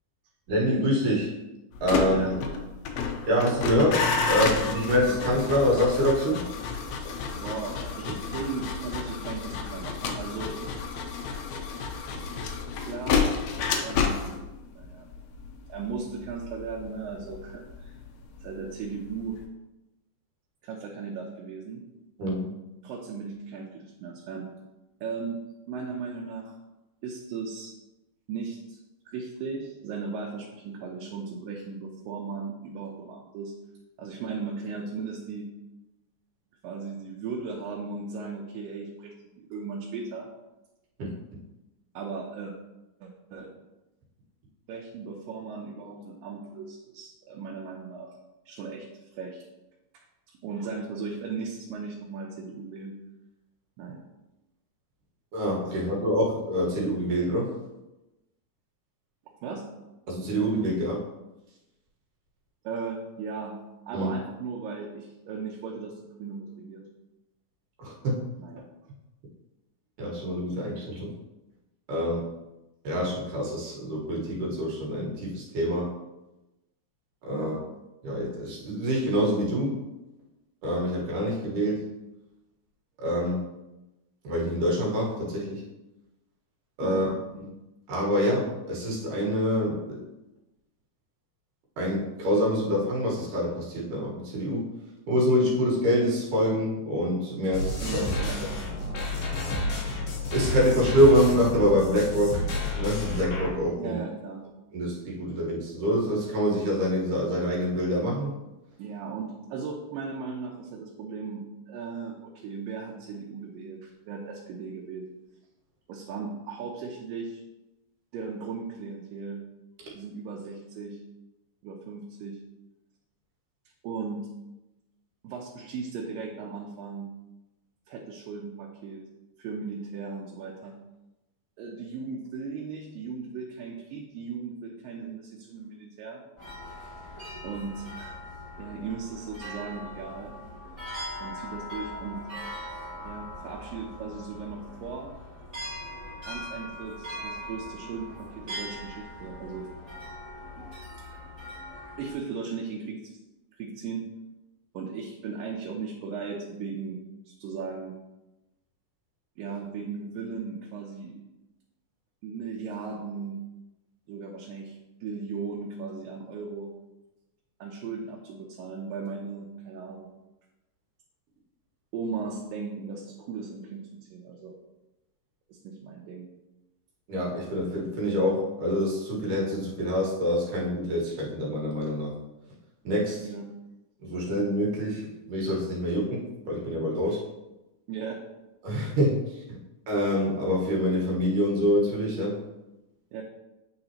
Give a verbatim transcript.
Lenny, grüß dich. Ähm, ja, hast du gehört? Äh, die Messe ist Kanzler, was sagst du dazu? Boah, also ich bin tatsächlich kein Fußball machen. Also, ja, ähm, naja, er musste Kanzler werden, ne? Also ist halt der C D U Kanzlerkandidat gewesen. Mhm. Trotzdem bin ich kein Friedrich-Merz-Fan. Ähm, meiner Meinung nach ist es nicht richtig, seine Wahlversprechen quasi schon zu brechen, bevor man überhaupt am Amt ist. Also ich meine, man kann ja zumindest die quasi die Würde haben und sagen, okay, ey, ich breche die irgendwann später. Mhm. Aber äh, äh, brechen, bevor man überhaupt im Amt ist, ist äh, meiner Meinung nach schon echt frech. Und sagen wir mal so, ich werde nächstes Mal nicht nochmal C D U wählen. Nein. Ah, okay, hast du auch äh, C D U gewählt, oder? Was? Hast du C D U gewählt, ja? Äh, ja, aber Mhm. einfach nur, weil ich äh, nicht wollte, dass die Grüne mit regiert. Naja. Ja, schon mal eine gute Einstellung. Ähm, ja, schon krass, ist so Politik und so schon ein tiefes Thema. Äh, ja, das sehe ich genauso wie du. Ähm, ich habe gar nicht gewählt, ähm, weil ich in Deutschland war, tatsächlich. Äh, aber ja, es ist eine, ein grausames Unterfangen, was jetzt gerade passiert, ne, mit der C D U. Man muss nur die Spur des Geldes folgen und mehr. Ist keine Verschwörung, haben wir gedacht, aber bei BlackRock, du weißt, dass BlackRock auch Ja, in ja, klar. Industrie gut unterwegs ist. So, das kann man sich ja seine, seine eigenen Bilder machen. Ja, und also meiner Meinung nach ist halt das Problem, äh, okay, wer hat C D U gewählt, wer hat S P D gewählt? Es waren hauptsächlich deren Grundklientel, die sind über sechzig, über fünfzig. Und was beschließt er direkt am Anfang? Fettes Schuldenpaket für Militär und so weiter. Äh, Die Jugend will ihn nicht, die Jugend will keinen Krieg, die Jugend will keine Investition im Militär. Und ja, ihm ist es sozusagen egal. Man zieht das durch und ja, verabschiedet quasi sogar noch vor Amtseintritt das größte Schuldenpaket der deutschen Geschichte. Also ich würde für Deutschland nicht in den Krieg, Krieg ziehen und ich bin eigentlich auch nicht bereit, wegen sozusagen, ja, wegen dem Willen quasi Milliarden, sogar wahrscheinlich Billionen quasi an Euro an Schulden abzubezahlen, weil meine, keine Ahnung, Omas denken, dass es cool ist, in den Krieg zu ziehen. Also ist nicht mein Ding. Ja, ich finde find, find ich auch, also das ist zu viel Hetze, zu viel Hass, da ist keine Gutherzigkeit hinter meiner Meinung nach. Next, Ja. so schnell wie möglich. Mich soll es nicht mehr jucken, weil ich bin ja bald raus. Ja, ähm, aber für meine Familie und so natürlich, ja. ja.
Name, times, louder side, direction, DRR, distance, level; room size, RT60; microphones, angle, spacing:
voice 1, 0.5-1.4 1.8-2.3 3.3-6.5 22.2-22.5 41.0-41.2 55.3-57.5 60.1-61.0 63.9-64.1 67.8-68.2 70.0-71.1 71.9-72.3 72.8-75.9 77.2-77.6 78.0-79.9 80.6-82.0 83.0-83.5 84.2-85.6 86.8-87.5 87.9-90.0 91.8-94.7 95.1-98.0 100.3-104.0 104.7-108.3 177.1-182.1 182.8-183.3 184.0-187.2 188.6-189.6 189.9-192.4, equal, 75° right, -3 dB, 2.9 m, -26 dB
sound 1, 1.7-18.7 19.0-19.4, left 5 dB, 80° left, 1.6 m, -31 dB
voice 2, 7.3-10.6 12.8-13.2 13.8-14.4 14.7-15.1 15.7-17.9 18.4-19.4 20.6-21.8 22.8-24.5 25.0-26.6 27.0-27.7 28.3-28.8 29.1-33.5 34.0-35.5 36.6-40.3 42.0-42.5 43.0-43.5 44.7-48.2 48.5-49.4 50.4-53.0 53.8-54.1 59.4-59.6 62.6-63.6 63.9-66.9 68.4-68.7 77.3-77.5 86.8-87.1 97.8-98.4 103.8-104.5 108.8-115.1 115.9-117.4 118.1-119.4 119.9-121.0 121.6-122.4 123.8-124.2 125.2-127.1 127.9-129.0 129.4-130.8 131.6-136.2 137.4-138.2 138.6-140.3 141.2-142.2 143.0-145.1 146.3-149.7 150.6-150.7 152.0-153.1 153.6-154.1 154.7-157.0 157.3-157.9 159.4-161.2 162.2-163.4 164.1-166.7 167.6-170.1 171.9-174.6 175.5-176.3 183.2-183.5 187.9-188.2 193.1-193.2, right 5 dB, 90° right, -1 dB, 2.4 m, -37 dB
sound 2, 97.5-103.5, left 2 dB, 60° left, 2.1 m, -30 dB
sound 3, 136.4-152.1, equal, 15° right, 1.7 m, -40 dB
8.6 x 4.1 x 2.9 m, 0.98 s
omnidirectional pair, 3.9 m